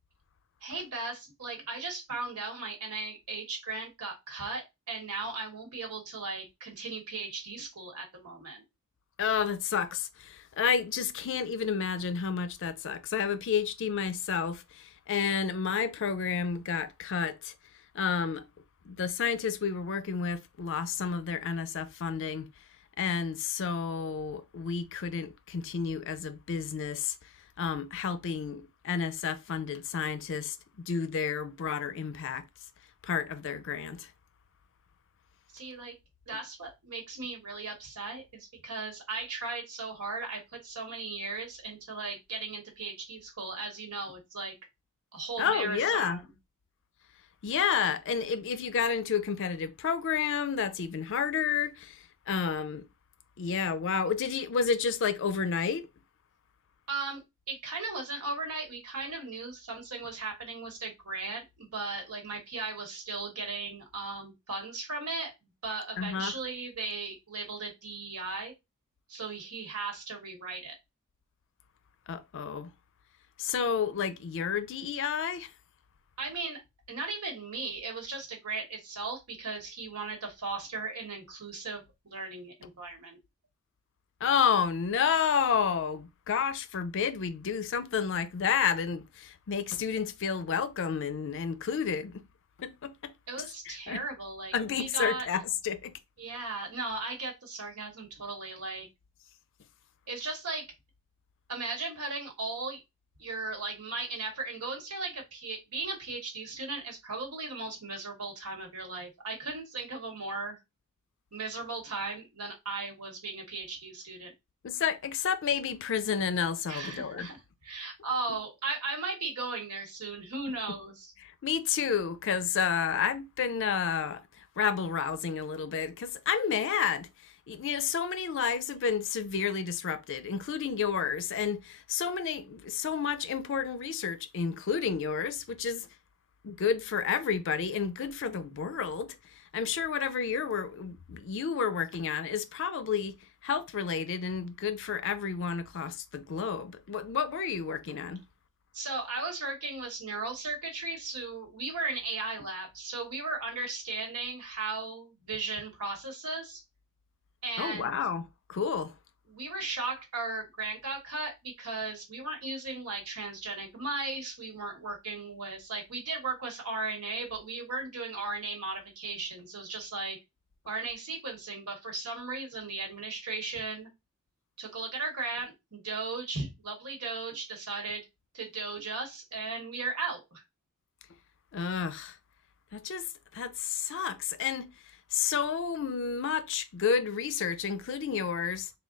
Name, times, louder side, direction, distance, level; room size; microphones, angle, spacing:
voice 1, 0.6-8.6 35.5-35.9 36.3-44.5 45.1-46.2 56.9-68.5 69.1-70.7 76.2-76.6 76.9-83.2 93.3-95.3 96.2-98.9 100.1-100.7 101.5-102.8 103.2-110.6 111.3-114.3 116.7-121.1 148.7-156.6 157.4-157.9 159.3-170.2 170.7-173.9 174.6-178.1 178.3-180.4, right 3 dB, 90° right, 1.4 m, -37 dB
voice 2, 9.2-17.5 17.9-18.5 18.9-22.5 23.0-27.1 27.6-32.4 33.0-34.1 45.4-46.2 47.4-52.0 52.3-52.9 53.4-55.9 66.0-66.3 72.1-72.7 73.4-75.5 84.2-92.2 92.6-93.1 93.7-94.0 94.5-96.0 114.6-117.3 121.4-124.2 124.6-127.1 127.5-135.9 136.4-139.2 139.5-143.1 143.4-148.2 157.6-158.2 158.5-158.9 181.5-182.1 182.7-183.1 183.3-184.7 185.1-188.7, left 7 dB, 60° left, 0.4 m, -30 dB
3.5 x 2.3 x 3.8 m
head